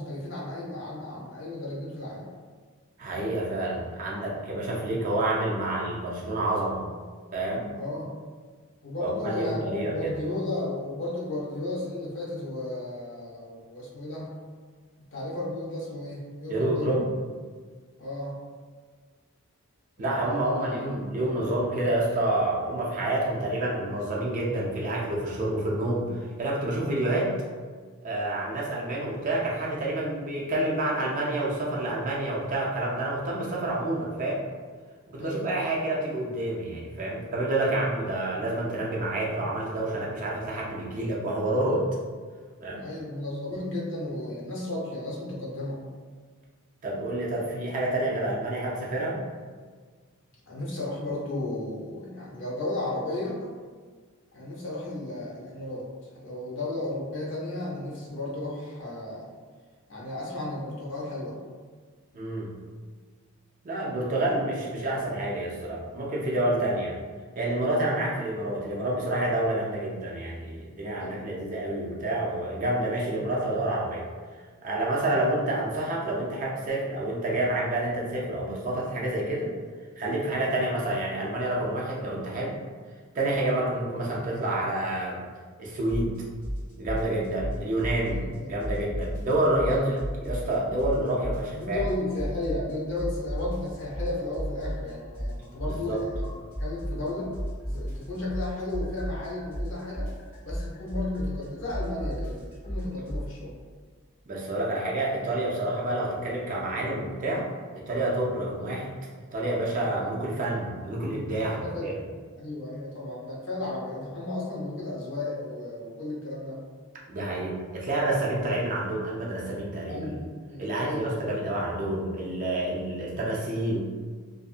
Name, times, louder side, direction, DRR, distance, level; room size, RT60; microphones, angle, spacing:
voice 1, 0.0-2.3 7.8-8.1 8.8-14.3 15.0-16.9 18.0-18.4 20.0-20.9 21.2-21.3 35.2-35.5 42.7-45.8 50.5-53.5 54.3-55.9 56.2-59.3 59.9-61.4 71.0-71.2 87.5-87.6 88.2-88.5 89.7-89.9 91.5-96.3 96.6-97.3 97.6-100.2 100.4-103.5 111.4-111.9 112.4-116.6 119.9-121.4, left 2 dB, 55° left, -4 dB, 0.7 m, -34 dB
voice 2, 3.0-6.8 7.3-7.7 9.0-10.1 16.5-17.1 20.0-27.3 28.0-34.4 35.1-41.8 42.6-42.8 46.8-49.2 62.1-62.5 63.6-67.0 67.4-74.1 74.6-79.5 80.0-82.6 83.1-85.2 85.6-86.2 86.8-91.9 95.6-96.0 104.3-107.5 107.8-108.9 109.3-111.9 117.1-120.1 120.6-123.8, right 1 dB, 35° right, -3 dB, 0.4 m, -28 dB
sound 1, 85.9-86.2 86.4-88.4 88.6-90.5 90.8-92.7 93.0-97.1 97.3-103.2, equal, 5° left, 1.5 m, -33 dB
2.5 x 2.4 x 2.4 m, 1.5 s
head